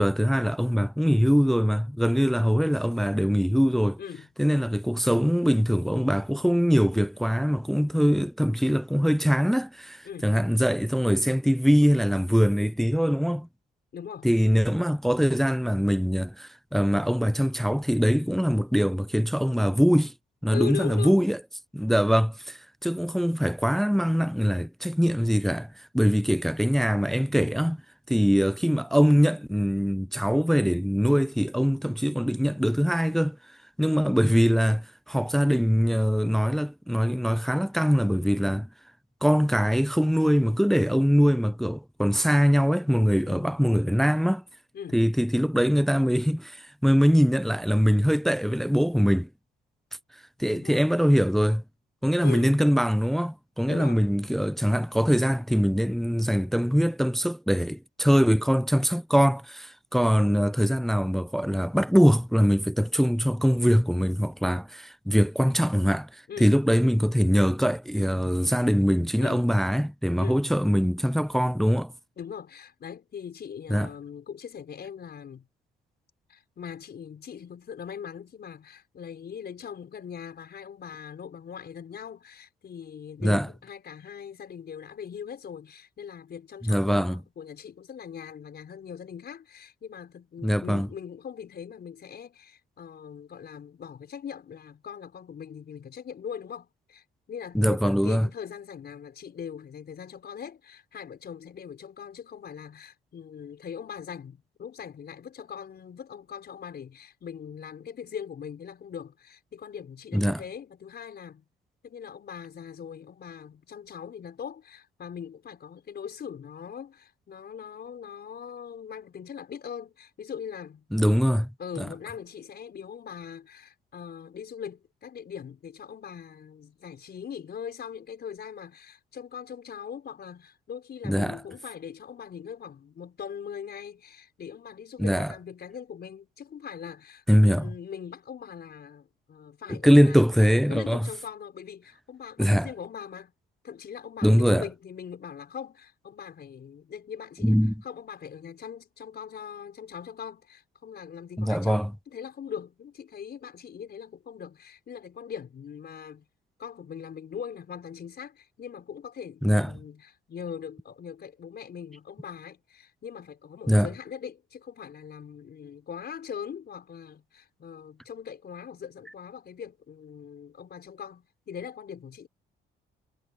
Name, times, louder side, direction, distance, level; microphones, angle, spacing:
voice 1, 0.0-4.0 4.4-13.5 14.2-20.1 20.4-21.4 21.7-27.8 28.1-33.4 33.8-38.7 39.2-44.4 44.9-49.3 50.4-51.6 52.0-66.1 66.4-71.9 73.7-73.9 83.2-83.5 86.6-87.2 90.4-90.9 97.5-98.3 110.1-110.4 120.9-121.5 121.8-121.9 131.0-131.4 135.0-135.3 137.3-137.7 139.7-141.1 142.4-142.7 144.2-144.7 147.4-147.8 151.4-151.9 159.4-159.7 163.7-163.9, equal, ahead, 0.4 m, -23 dB
voice 2, 4.0-4.3 10.1-10.3 13.9-14.3 20.5-21.2 28.1-28.3 43.2-43.5 44.7-45.0 50.5-50.9 52.2-52.6 53.6-54.0 66.3-66.5 69.2-69.5 70.2-70.4 72.2-75.5 76.3-111.4 111.8-120.8 121.6-140.3 140.7-143.3 143.6-156.2 156.6-172.3, left 7 dB, 55° left, 5.5 m, -41 dB
cardioid pair, 90°, 20 cm